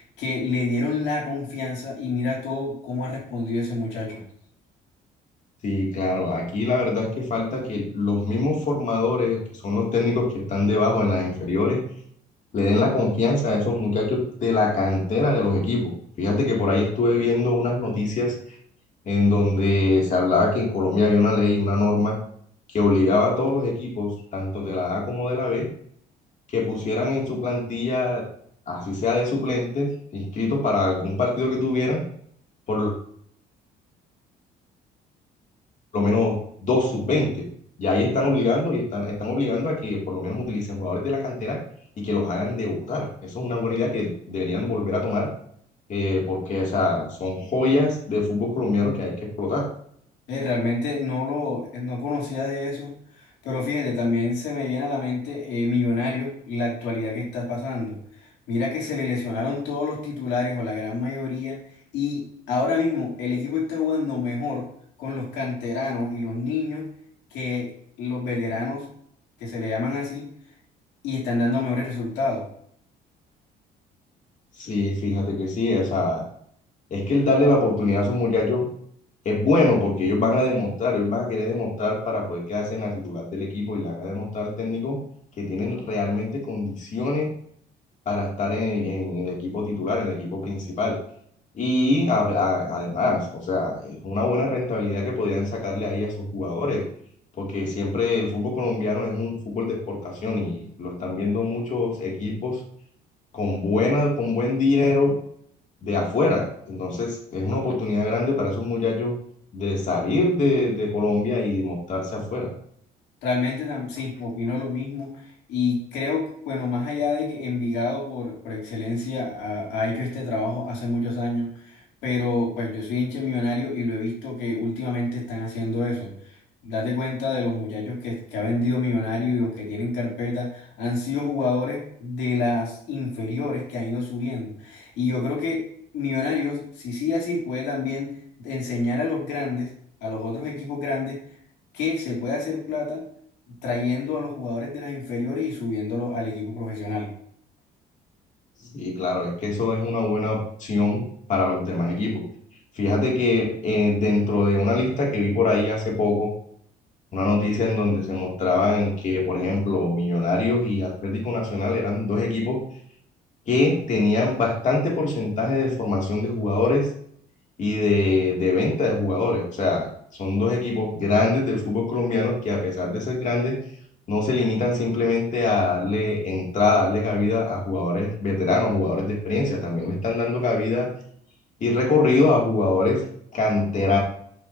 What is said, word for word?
que le dieron la confianza y mira todo cómo ha respondido ese muchacho. Sí, claro, aquí la verdad es que falta que los mismos formadores, que son los técnicos que están debajo en las inferiores, le den la confianza a esos muchachos de la cantera de los equipos. Fíjate que por ahí estuve viendo unas noticias en donde se hablaba que en Colombia había una ley, una norma que obligaba a todos los equipos, tanto de la A como de la B, que pusieran en su plantilla, así sea de suplentes, inscritos para algún partido que tuvieran, por lo menos dos sub veinte. Y ahí están obligando, y están, están obligando a que por lo menos utilicen jugadores de la cantera y que los hagan debutar. Eso es una modalidad que deberían volver a tomar, eh, porque o sea, son joyas del fútbol colombiano que hay que explotar. Eh, realmente no, lo, no conocía de eso, pero fíjate, también se me viene a la mente eh, Millonarios y la actualidad que está pasando. Mira que se le lesionaron todos los titulares o la gran mayoría y ahora mismo el equipo está jugando mejor con los canteranos y los niños que los veteranos, que se le llaman así, y están dando mejores resultados. Sí, fíjate que sí, o sea, es que el darle la oportunidad a esos muchachos es bueno porque ellos van a demostrar, ellos van a querer demostrar para poder quedarse en la titular del equipo y le van a demostrar al técnico que tienen realmente condiciones para estar en, en- en el equipo titular, en el equipo principal. Y a- a- además, o sea, es una buena rentabilidad que podrían sacarle ahí a sus jugadores, porque siempre el fútbol colombiano es un fútbol de exportación y lo están viendo muchos equipos con buena, con buen dinero de afuera. Entonces, es una oportunidad grande para esos muchachos de salir de, de Colombia y mostrarse afuera. Realmente tam- sí, opino lo mismo y creo, bueno, más allá de que Envigado por, por excelencia ha, ha hecho este trabajo hace muchos años, pero pues yo soy hincha de Millonario y lo he visto que últimamente están haciendo eso. Date cuenta de los muchachos que, que ha vendido Millonario y los que tienen carpeta han sido jugadores de las inferiores que han ido subiendo. Y yo creo que Millonarios, si sigue así, puede también enseñar a los grandes, a los otros equipos grandes, que se puede hacer plata trayendo a los jugadores de las inferiores y subiéndolos al equipo profesional. Sí, claro, es que eso es una buena opción para los demás equipos. Fíjate que eh, dentro de una lista que vi por ahí hace poco, una noticia en donde se mostraban que, por ejemplo, Millonarios y Atlético Nacional eran dos equipos que tenían bastante porcentaje de formación de jugadores y de, de venta de jugadores. O sea, son dos equipos grandes del fútbol colombiano que a pesar de ser grandes, no se limitan simplemente a darle entrada, darle cabida a jugadores veteranos, jugadores de experiencia, también le están dando cabida y recorrido a jugadores canteranos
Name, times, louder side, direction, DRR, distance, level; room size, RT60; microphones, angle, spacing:
voice 1, 0.0-4.2 50.3-61.6 61.9-64.7 65.0-66.9 67.3-67.7 68.0-68.9 69.4-70.3 71.0-72.4 113.2-126.4 126.6-135.7 135.9-139.7 140.0-141.2 141.7-143.0 143.6-147.1, left 3 dB, 90° left, -3 dB, 3.1 m, -27 dB
voice 2, 5.6-11.8 12.5-18.3 19.1-22.2 22.7-25.7 26.5-28.2 28.7-32.0 32.7-32.9 35.9-37.4 37.8-41.6 42.0-45.3 45.9-49.7 74.6-76.2 76.9-78.7 79.2-85.0 85.4-87.3 88.1-91.0 91.5-96.8 97.4-102.6 103.3-105.2 105.8-109.1 109.5-112.5 148.7-152.2 152.8-156.3 157.1-162.6 163.5-166.9 167.6-169.9 170.2-173.6 174.1-180.9 181.6-183.0 183.3-184.0, left 3 dB, 45° left, -1 dB, 2.6 m, -23 dB
8.7 x 5.6 x 2.8 m, 0.64 s
cardioid pair, 110°, 17 cm